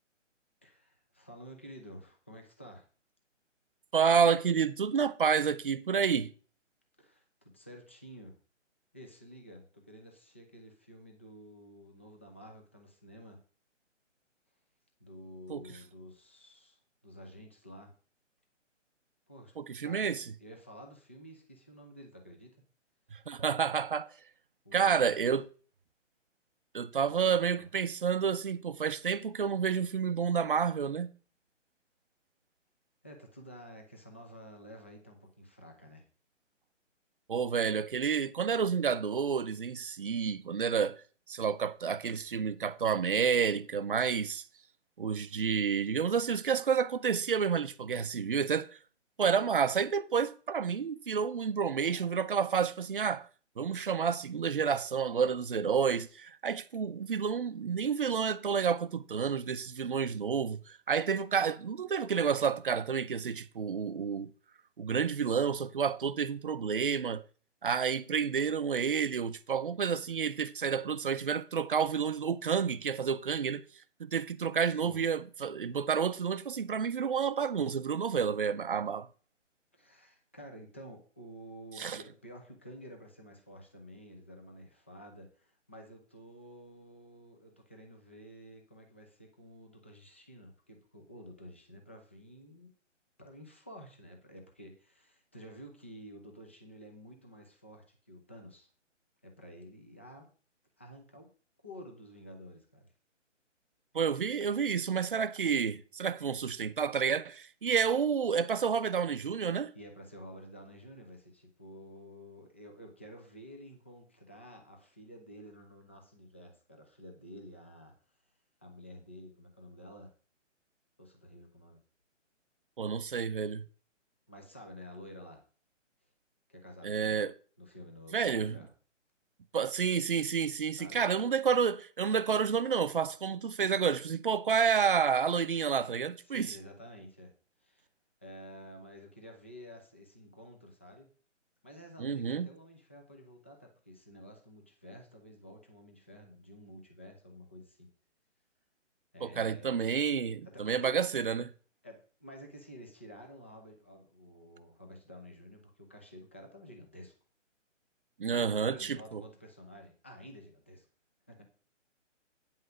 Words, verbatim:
Fala, meu querido, como é que tu tá? Fala, querido, tudo na paz aqui, por aí. Tudo certinho. Ei, se liga, tô querendo assistir aquele filme do novo da Marvel que tá no cinema, Pô, que, do dos, dos agentes lá. Pô, pô, que filme é cara, esse? eu ia falar do filme e esqueci o nome dele, tu acredita? Cara, O eu, eu tava meio que pensando assim, pô, faz tempo que eu não vejo um filme bom da Marvel, né? É, tá tudo a... que essa nova leva aí tá um pouquinho fraca, né? Pô, velho, aquele. Quando eram os Vingadores em si, quando era, sei lá, o Cap- aqueles filmes de Capitão América, mais os de. Digamos assim, os que as coisas aconteciam mesmo ali, tipo Guerra Civil, etcétera. Pô, era massa. Aí depois, pra mim, virou um embromation, virou aquela fase, tipo assim, ah, vamos chamar a segunda geração agora dos heróis. Aí, tipo, o vilão, nem o vilão é tão legal quanto o Thanos, desses vilões novos. Aí teve o cara. Não teve aquele negócio lá do cara também que ia ser, tipo, o, o o grande vilão, só que o ator teve um problema. Aí prenderam ele, ou tipo, alguma coisa assim, ele teve que sair da produção. Aí tiveram que trocar o vilão de novo, o Kang, que ia fazer o Kang, né? Teve que trocar de novo e ia, fa- e botaram outro vilão. Tipo assim, pra mim virou uma bagunça, virou novela, velho. A Marvel. Cara, então, o pi- pior que o Kang era pra ser mais forte também, eles deram uma nerfada, mas eu tô eu tô querendo ver como é que vai ser com o doutor Destino, porque, porque o doutor Destino é pra vir para vir forte, né? É porque tu já viu que o doutor Destino ele é muito mais forte que o Thanos? É pra ele a- arrancar o couro dos Vingadores, cara. Pô, eu vi, eu vi isso, mas será que. Será que vão sustentar, tá ligado? E é o. É pra ser o Robert Downey júnior, né? E é pra ser o Robert Downey júnior, vai ser tipo. Eu, eu quero ver ele encontrar a filha dele no, no nosso universo, cara. A filha dele, a, a mulher dele, como é que é o nome dela? Eu sou terrível com o nome. Pô, não sei, velho. Mas sabe, né? A loira lá, que é casada com ele É. no filme, no Homem de Velho. Ferro. Pô, sim, sim, sim, sim, sim. Sabe? Cara, eu não decoro, eu não decoro os nomes, não. Eu faço como tu fez agora. Tipo assim, pô, qual é a, a loirinha lá, tá ligado? Tipo Sim, isso. exatamente. É. É, mas eu queria ver essa- esse encontro, sabe? Mas reza a lenda que até Uhum. o Homem de Ferro pode voltar, tá? Porque esse negócio do multiverso, talvez volte um Homem de Ferro de um multiverso, alguma coisa assim. Pô, cara, e também, Até também é porque. bagaceira, né? É, mas é que assim, eles tiraram a Robert- a- o Robert Downey júnior porque o cachê do cara tava gigantesco. Aí Aham, agora eles botam tipo. outro personagem. Ah, ainda é gigantesco.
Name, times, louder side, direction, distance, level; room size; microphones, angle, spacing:
voice 1, 0.6-2.9 7.0-8.4 8.9-13.4 15.0-17.9 19.3-19.5 19.8-22.6 24.6-25.2 27.1-27.7 33.0-36.1 74.7-75.1 79.7-92.7 93.2-98.7 99.2-100.3 100.8-101.3 101.6-102.9 109.7-117.9 118.6-120.1 121.0-121.8 124.3-125.4 126.5-127.2 127.6-128.7 130.7-131.0 136.2-137.3 137.6-137.9 138.2-141.1 141.6-147.9 149.1-149.7 150.5-150.9 151.8-157.1 158.3-160.9 161.3-161.4, equal, 10° left, 0.5 m, -51 dB
voice 2, 3.9-6.3 15.5-15.6 19.6-20.2 23.1-24.1 24.7-25.5 26.7-31.1 37.3-41.0 41.3-44.4 45.0-48.8 49.2-53.3 53.6-64.3 64.8-67.2 67.6-73.6 74.0-79.1 81.8-82.0 103.9-109.7 122.8-123.7 126.8-127.3 128.1-128.6 129.5-136.6 142.0-142.5 149.2-151.5 158.2-159.2, right 6 dB, 45° right, 0.6 m, -30 dB
9.0 x 5.6 x 6.2 m
hypercardioid pair, 160°, 38 cm